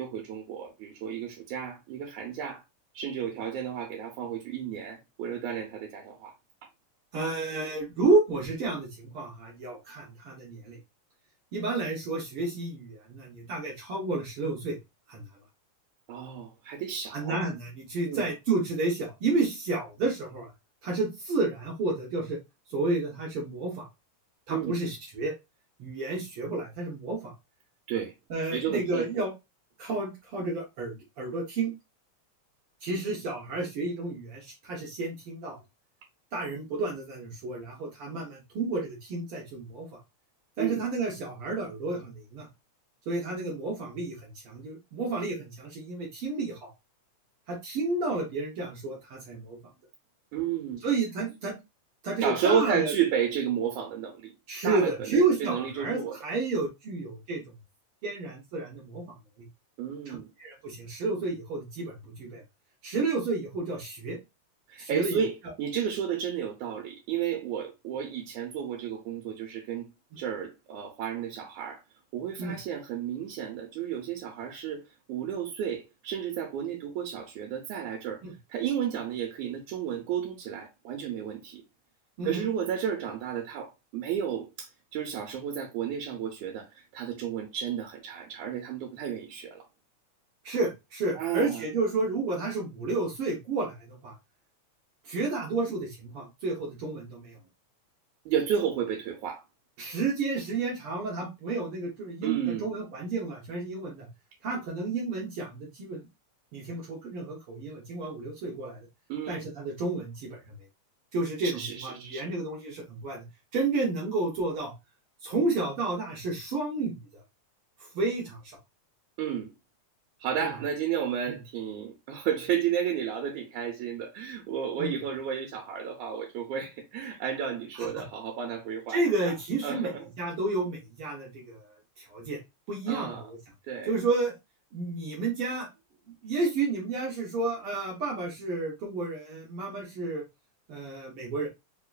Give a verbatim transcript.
回中国，比如说一个暑假、一个寒假，甚至有条件的话给他放回去一年，为了锻炼他的家乡话。呃，如果是这样的情况哈、啊，要看他的年龄。一般来说，学习语言呢，你大概超过了十六岁很难了。哦，还得小。很难很难，你去在就是得小，因为小的时候啊，他是自然或者就是所谓的他是模仿，他不是学、嗯、语言学不来，他是模仿。对。呃，那个要靠靠这个耳耳朵听。其实小孩学一种语言，他是先听到的。大人不断的在那说，然后他慢慢通过这个听再去模仿，但是他那个小孩的耳朵很灵啊，所以他这个模仿力很强，就是模仿力很强是因为听力好，他听到了别人这样说，他才模仿的。嗯，所以他他他这个小时候才具备这个模仿的能力。是的，只有小孩才有具有这种天然自然的模仿能力。嗯，成年人不行，十六岁以后的基本不具备了，十六岁以后就要学。哎，所以你这个说的真的有道理，因为我我以前做过这个工作，就是跟这儿呃华人的小孩，我会发现很明显的，就是有些小孩是五六岁，甚至在国内读过小学的，再来这儿，他英文讲的也可以，那中文沟通起来完全没问题。可是如果在这儿长大的，他没有就是小时候在国内上过学的，他的中文真的很差很差，而且他们都不太愿意学了。是是，而且就是说，如果他是五六岁过来的话。绝大多数的情况，最后的中文都没有了，也最后会被退化。时间时间长了，他没有那个就是英的中文环境了，嗯、全是英文的，他可能英文讲的基本你听不出任何口音了，尽管五六岁过来的，嗯、但是他的中文基本上没有，就是这种情况。语言这个东西是很怪的，真正能够做到从小到大是双语的非常少。嗯。好的，那今天我们挺，我觉得今天跟你聊的挺开心的。我我以后如果有小孩的话，我就会按照你说的，好好帮他规划。这个其实每一家都有每一家的这个条件不一样的，我想，对，就是说你们家，也许你们家是说，呃，爸爸是中国人，妈妈是呃美国人，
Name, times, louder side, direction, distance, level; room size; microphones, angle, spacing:
voice 1, 0.0-2.6 2.9-6.4 16.1-17.4 18.1-18.3 24.5-24.7 27.9-28.1 28.5-29.2 40.6-40.8 50.3-50.8 52.2-54.3 54.6-56.2 59.8-60.3 64.7-69.9 70.2-71.8 72.1-74.8 75.1-78.2 78.5-81.6 82.3-89.7 91.2-91.6 98.3-99.4 102.2-102.7 109.1-109.5 111.4-112.2 119.2-119.5 120.2-129.0 129.6-130.1 132.9-133.2 133.7-133.9, right 8 dB, 90° right, 2.1 m, -32 dB
voice 2, 7.1-10.8 11.5-14.8 15.1-15.2 17.1-20.5 20.8-22.4 22.7-23.9 24.5-25.3 25.8-27.3 28.3-29.3 29.8-31.7 32.8-35.6 36.3-40.0 40.6-42.5 43.1-46.7 47.5-49.6 50.8-51.5 52.0-52.9 54.5-57.4 58.0-59.5 60.1-62.4 62.8-64.2 64.8-65.2 65.4-65.5 72.4-72.5 78.2-78.3 82.2-82.5 90.4-94.1 95.1-97.4 99.8-104.1 104.4-106.0 106.5-108.9 109.3-110.5 111.1-113.3 113.5-114.7 115.2-117.2 117.9-118.6 124.8-125.0 127.8-127.9 128.9-129.9 130.2-131.7 132.0-132.4 132.7-133.4 133.9-134.3 134.7-135.7 136.1-140.2 140.7-141.5, right 3 dB, 60° right, 1.7 m, -31 dB
4.6 x 2.8 x 2.3 m
omnidirectional pair, 3.4 m